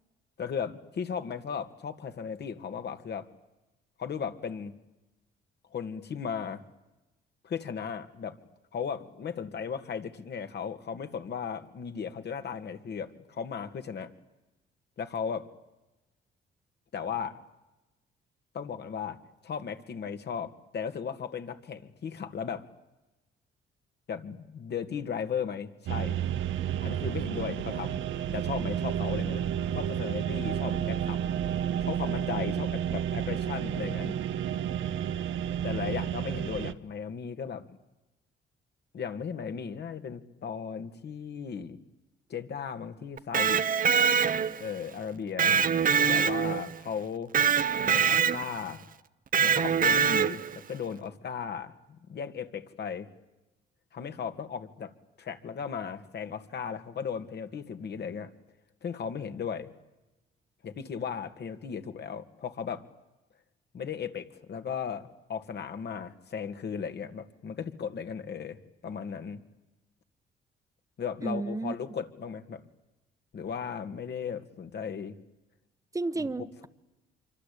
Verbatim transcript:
แต่คือแบบที่ชอบแม็กซ์ก็แบบชอบ personality ของเขามากกว่าคือแบบเขาดูแบบเป็นคนที่มาเพื่อชนะแบบเขาแบบไม่สนใจว่าใครจะคิดไงกับเขาเขาไม่สนว่ามีเดียเขาจะหน้าตายังไงคือแบบเขามาเพื่อชนะแล้วเขาแบบแต่ว่าต้องบอกกันว่าชอบแม็กซ์จริงไหมชอบแต่รู้สึกว่าเขาเป็นนักแข่งที่ขับแล้วแบบแบบ dirty driver ไหมใช่อันนี้คือไม่เห็นด้วยเขาทำแต่ชอบไหมชอบเขาเลยนะชอบ personality ชอบการขับชอบความมั่นใจชอบแบบ aggression อะไรเงี้ยแต่หลายอย่างก็ไม่เห็นด้วยอย่างไมอามี่ก็แบบอย่างไม่ใช่ไมอามี่น่าจะเป็นตอนที่เจด้าบางที่ซาอุเอออาระเบียแต่ว่าเขาออสการ์แล้วก็โดนออสการ์แย่งเอเพ็กซ์ไปทำให้เขาต้องออกจากแทร็กแล้วก็มาแซงออสการ์แล้วเขาก็โดนเพนัลตี้สิบวิอะไรเงี้ยซึ่งเขาไม่เห็นด้วยอย่าพี่คิดว่าเพนัลตี้ถูกแล้วเพราะเขาแบบไม่ได้เอเพ็กซ์แล้วก็ออกสนามมาแซงคืนอะไรเงี้ยแบบมันก็ผิดกฎอะไรกันเออประมาณนั้นหรือแบบเราพอรู้กฎบ้างไหมแบบหรือว่าไม่ได้สนใจจริง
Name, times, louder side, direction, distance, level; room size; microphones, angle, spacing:
voice 1, 0.4-3.3 4.0-4.7 5.7-6.6 7.4-8.4 8.7-14.1 15.0-15.5 16.9-17.4 18.5-19.2 19.4-22.6 24.1-26.2 26.8-28.0 28.3-29.4 29.7-31.2 31.8-34.2 35.6-37.7 38.9-41.8 42.3-43.6 44.6-45.6 46.0-47.3 47.8-48.8 49.4-53.1 53.9-54.9 55.2-58.3 58.8-59.7 60.6-62.8 63.7-69.4 71.0-72.6 73.3-75.2, left 7 dB, 55° left, 2.3 m, -36 dB
sound 1, 25.8-36.7, right 9 dB, 75° right, 1.1 m, -31 dB
Electric guitar, 43.2-44.7 45.4-46.8 47.3-48.6 49.3-50.6, right 7 dB, 45° right, 0.9 m, -24 dB
voice 2, 71.2-71.7 75.9-76.7, right 2 dB, 15° right, 1.2 m, -32 dB
26.5 x 24.5 x 8.6 m
cardioid pair, 90°, 20 cm